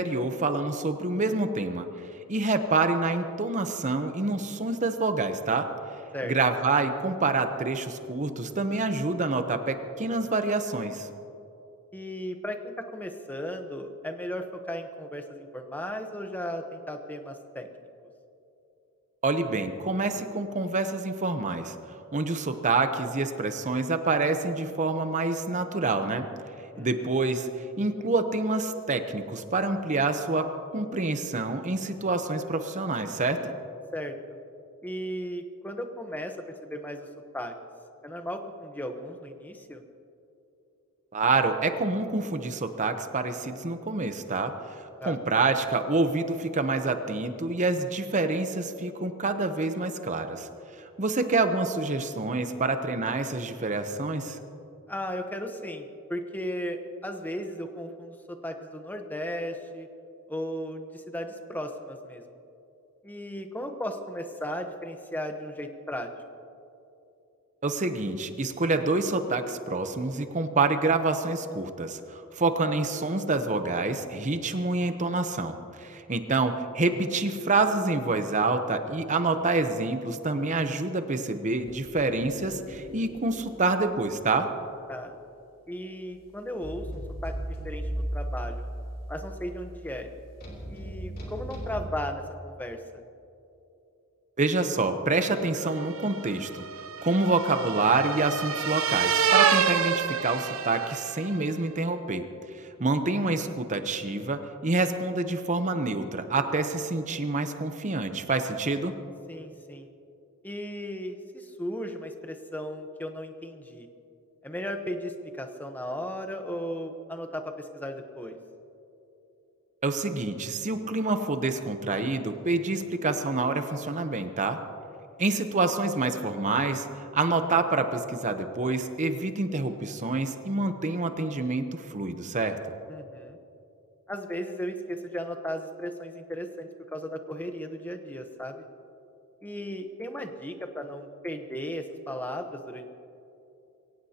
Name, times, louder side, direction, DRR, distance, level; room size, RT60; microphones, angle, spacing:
voice 1, 0.0-1.9 2.3-5.7 6.2-11.1 19.2-21.7 22.1-26.3 26.8-27.5 27.8-30.5 30.7-33.5 41.1-44.5 45.0-50.5 50.8-54.4 67.6-84.5 94.4-96.6 97.0-102.3 102.6-108.9 119.8-124.6 125.2-132.6, right 3 dB, 35° right, 8 dB, 0.8 m, -27 dB
voice 2, 11.9-17.7 26.7-26.9 33.9-34.4 34.8-36.4 36.6-37.1 37.3-37.5 38.0-39.8 45.0-45.2 54.9-59.9 60.3-62.2 63.0-66.1 84.9-85.1 85.7-86.9 87.2-88.7 89.1-90.1 90.7-93.0 109.3-109.9 110.4-113.9 114.4-118.4 132.9-133.4 134.1-138.7 139.4-142.9, equal, 10° left, 5 dB, 1.0 m, -36 dB
sound 1, 81.6-84.0 84.3-84.4 86.6-91.9, right 1 dB, 40° left, 3.3 m, -37 dB
sound 2, 95.8-101.3, right 7 dB, 65° right, 0.6 m, -27 dB
23.5 x 17.0 x 2.9 m, 2.8 s
head